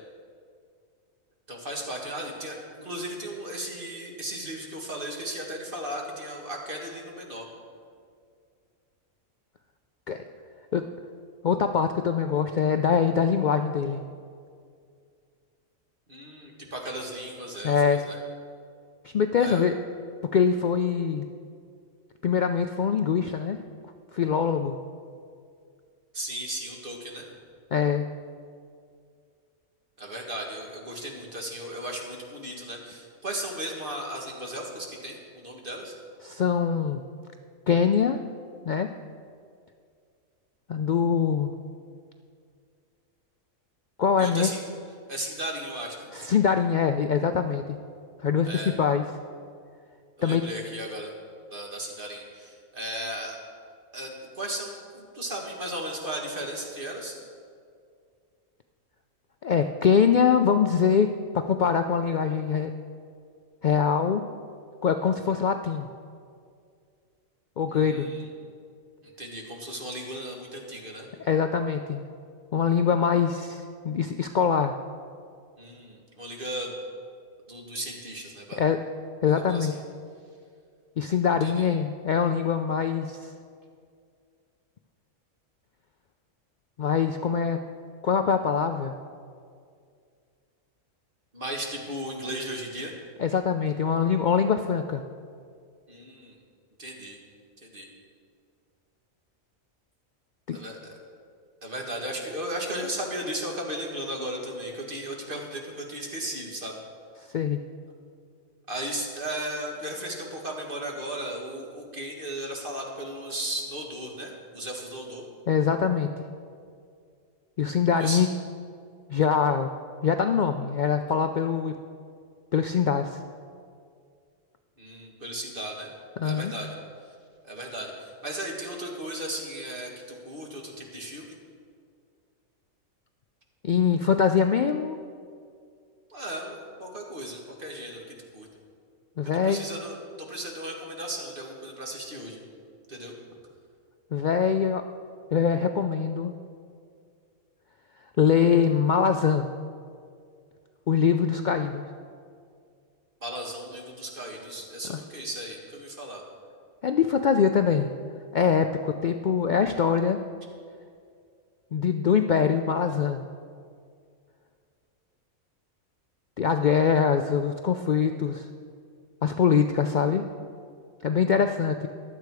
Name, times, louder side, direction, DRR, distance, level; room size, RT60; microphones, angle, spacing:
voice 1, 1.5-7.5 16.1-18.2 19.4-19.6 26.1-27.3 30.0-35.9 44.2-44.6 45.1-46.1 48.4-48.7 50.2-51.1 51.5-53.4 53.9-57.2 67.7-68.3 69.0-71.1 75.6-76.7 77.5-78.6 79.5-79.7 81.4-81.7 91.3-93.0 95.9-96.4 96.8-97.2 97.6-97.9 100.5-101.0 101.6-106.7 108.7-115.2 118.0-118.2 124.8-125.9 126.2-126.7 127.0-127.1 127.4-131.4 136.1-138.5 139.4-142.4 142.9-143.1 153.2-156.2 166.6-166.7, right 1 dB, 40° right, 0 dB, 2.1 m, -36 dB
voice 2, 11.4-14.0 17.6-18.0 19.0-19.7 20.3-21.3 22.2-23.6 24.1-24.8 27.7-28.0 36.2-37.0 37.7-38.2 38.7-38.9 40.7-41.6 44.0-44.5 46.1-47.8 48.2-49.0 50.2-50.4 59.4-62.7 63.6-64.3 64.8-65.9 67.6-68.1 71.2-72.0 72.5-74.8 78.6-78.8 79.2-79.7 81.0-83.3 86.8-87.6 88.0-88.9 93.2-95.0 100.5-100.6 107.3-107.6 115.5-116.2 117.6-118.3 119.1-119.7 120.0-121.7 122.5-123.2 126.2-126.5 133.6-135.0 139.2-139.6 144.1-144.8 145.3-146.3 148.2-149.5 150.9-151.8 154.9-155.0 156.8-157.9 158.3-160.2 161.7-163.2 166.4-168.5 169.2-170.2 171.0-171.9, left 7 dB, 80° left, 7 dB, 0.4 m, -23 dB
15.0 x 11.0 x 4.7 m, 2.2 s
omnidirectional pair, 1.4 m